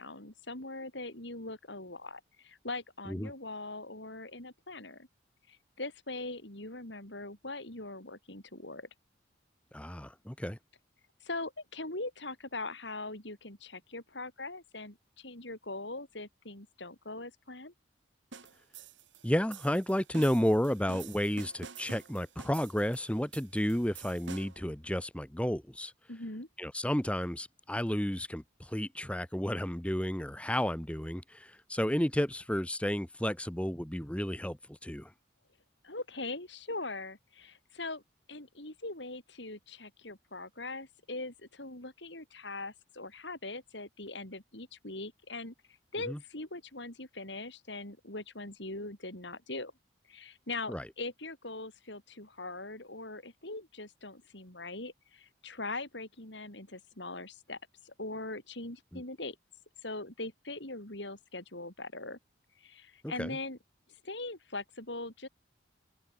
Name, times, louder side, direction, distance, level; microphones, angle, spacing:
voice 1, 0.0-5.1 5.5-8.9 11.2-17.7 26.1-26.5 35.8-38.0 38.3-45.5 45.9-49.7 50.1-57.6 57.8-59.4 59.8-62.2 62.6-63.6 64.0-65.3, left 2 dB, 70° left, 5.9 m, -41 dB
voice 2, 9.7-10.6 19.2-25.9 26.6-35.1 46.1-46.2 50.7-50.8 58.9-59.0 63.2-63.4, equal, 5° left, 1.0 m, -32 dB
sound 1, 18.3-24.7, right 5 dB, 75° right, 2.9 m, -49 dB
head